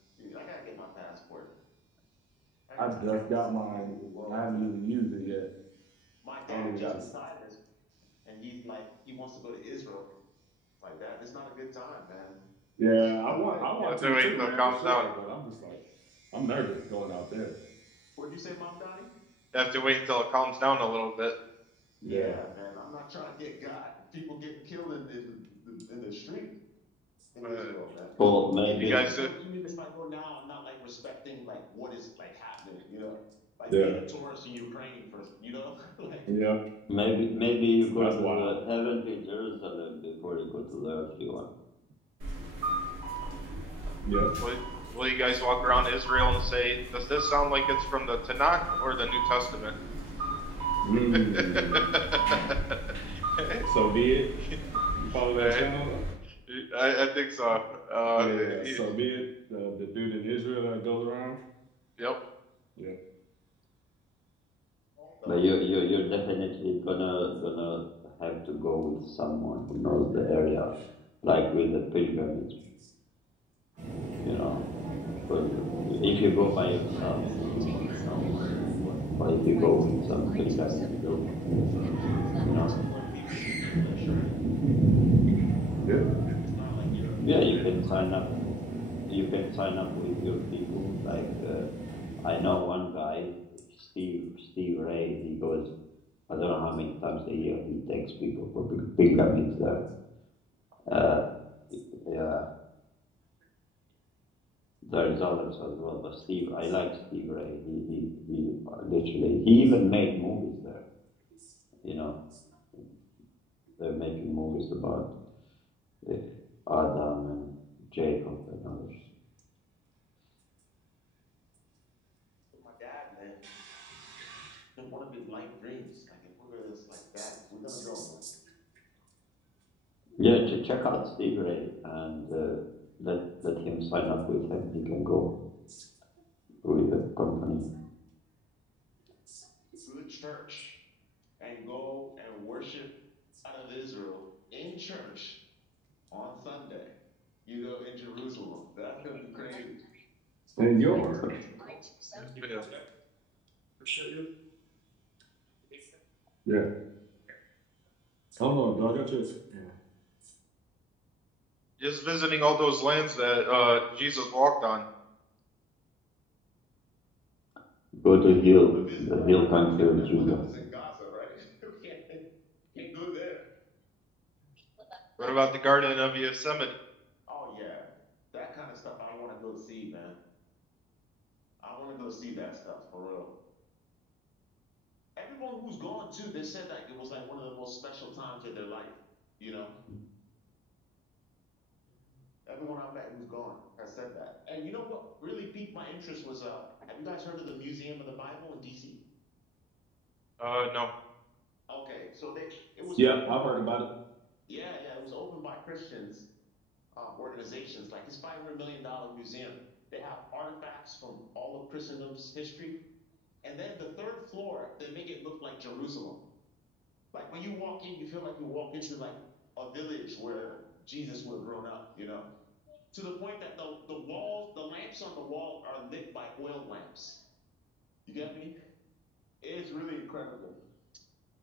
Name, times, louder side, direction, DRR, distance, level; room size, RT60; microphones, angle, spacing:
voice 1, 0.2-1.5 2.7-3.3 3.7-4.7 6.2-7.6 8.3-10.1 10.8-12.4 13.0-13.7 18.2-19.1 22.0-26.5 27.3-28.2 28.7-33.2 33.6-36.3 65.0-65.4 82.5-84.4 86.4-87.2 122.6-123.4 124.8-128.2 139.9-140.8 141.4-143.0 143.4-144.2 144.5-145.4 146.1-147.0 147.5-149.9 150.8-151.0 152.1-152.4 168.3-172.2 172.7-173.5 177.3-177.9 178.3-180.1 181.6-183.3 185.2-188.9 189.4-189.8 192.1-192.2 192.5-199.0 201.7-203.7 204.5-206.2 207.0-209.6 209.9-212.7 213.4-216.2 217.1-219.2 219.6-222.3 222.7-227.2 228.1-228.7 229.4-230.5, left 3 dB, 65° left, 1 dB, 0.7 m, -43 dB
voice 2, 2.8-3.9 4.3-5.5 6.5-7.0 12.8-15.8 16.2-18.0 22.0-22.4 33.7-34.0 36.3-36.6 38.0-38.5 44.0-44.3 50.8-51.9 53.7-54.2 54.9-56.0 58.2-61.4 62.8-62.9 85.4-85.5 85.8-86.3 123.4-124.6 127.2-127.3 127.7-128.3 135.7-135.8 139.3-139.5 139.8-139.9 150.6-151.4 151.7-151.8 152.4-152.8 153.9-154.3 155.7-155.8 156.5-156.7 158.3-159.7 203.0-203.9, right 4 dB, 70° right, 2 dB, 0.5 m, -30 dB
voice 3, 13.8-15.0 19.5-21.3 27.4-27.7 28.9-29.3 44.4-44.6 44.9-49.7 51.3-52.8 53.0-53.7 55.4-56.0 56.5-58.8 62.0-62.2 78.2-78.3 81.3-81.4 81.8-81.9 82.3-82.5 152.0-152.6 161.8-164.8 174.9-176.7 200.4-200.9, right 1 dB, 5° right, 4 dB, 0.3 m, -28 dB
voice 4, 28.2-29.0 36.9-41.4 65.3-67.8 68.2-70.7 71.2-72.5 74.2-74.6 75.3-81.2 82.4-82.7 87.2-88.2 89.0-91.7 92.2-93.3 93.8-95.7 96.3-99.8 100.9-101.3 102.0-102.4 104.9-108.5 108.8-110.8 111.8-112.2 113.8-115.0 116.1-116.2 116.7-117.5 117.9-118.9 130.2-132.6 133.0-133.2 133.4-135.3 136.6-137.6 150.9-151.1 168.0-170.4, left 3 dB, 25° left, 0 dB, 0.6 m, -28 dB
sound 1, 42.2-56.1, right 3 dB, 85° right, 0.9 m, -33 dB
sound 2, 73.8-92.6, right 2 dB, 40° right, 0.7 m, -31 dB
2.3 x 2.3 x 3.2 m, 0.82 s
cardioid pair, 90°, 20 cm